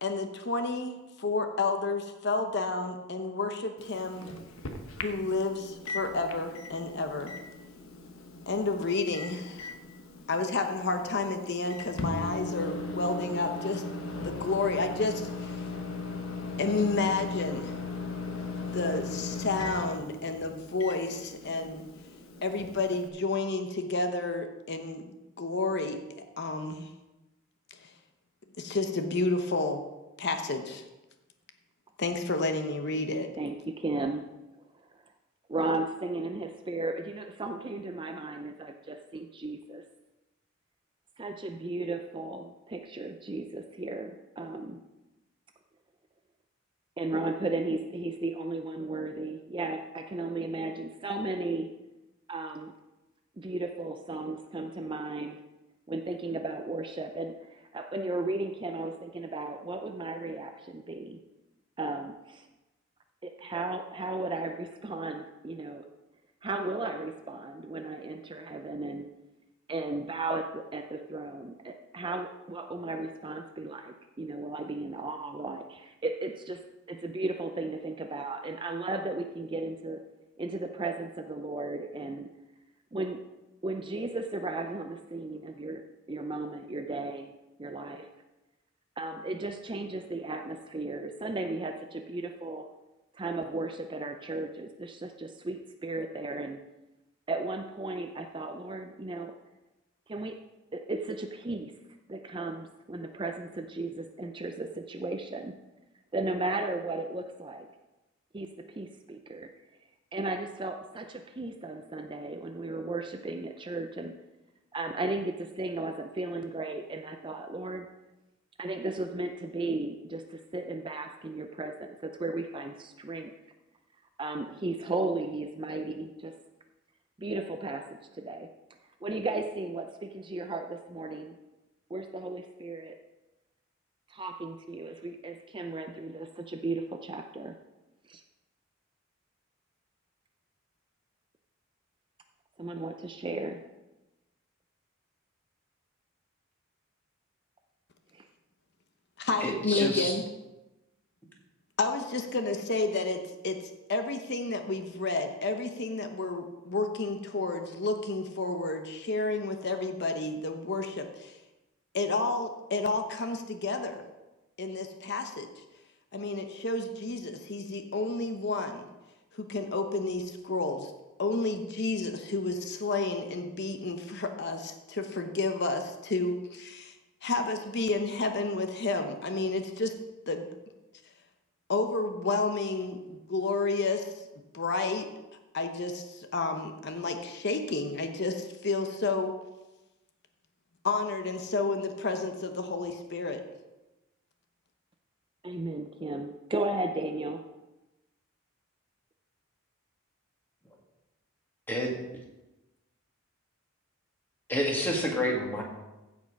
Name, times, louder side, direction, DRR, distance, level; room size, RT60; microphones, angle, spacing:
voice 1, 0.0-4.3 5.0-7.3 8.5-9.7 10.3-13.8 14.2-15.6 16.6-17.7 18.7-21.8 22.4-25.1 25.4-26.0 26.4-26.9 27.8-27.9 28.6-29.8 30.2-30.8 32.0-33.3 149.2-150.2 151.8-153.6 153.9-161.4 161.9-164.0 164.6-165.5 166.1-168.9 169.3-170.9 171.2-176.9 177.2-179.9 180.3-180.5 181.7-184.1 184.5-185.1 185.5-189.4 190.8-193.4, left 3 dB, 55° left, 6 dB, 0.9 m, -30 dB
Microwave oven, 3.8-23.1, left 3 dB, 90° left, 1.0 m, -38 dB
voice 2, 33.4-34.3 35.5-39.8 41.2-44.8 47.0-51.7 52.3-52.7 53.4-55.4 55.9-61.2 61.8-62.5 63.2-65.9 66.4-69.1 69.7-76.6 76.9-80.0 80.4-82.3 82.9-83.2 83.6-85.8 86.1-87.3 87.6-88.1 89.0-92.7 93.1-96.6 97.3-99.3 100.1-100.4 100.7-101.7 102.1-105.5 106.1-107.7 108.3-109.5 110.1-114.1 114.7-117.9 118.6-123.3 124.2-126.4 127.2-128.5 129.0-131.4 131.9-133.0 134.1-137.6 138.0-138.2 142.6-143.6 148.1-148.3 149.7-149.8 195.4-197.4, right 2 dB, 25° right, 6 dB, 0.5 m, -35 dB
voice 3, 149.4-150.1 201.7-201.9 204.5-205.6, left 1 dB, 10° left, -1 dB, 1.9 m, -29 dB
15.0 x 5.2 x 5.3 m, 1.0 s
head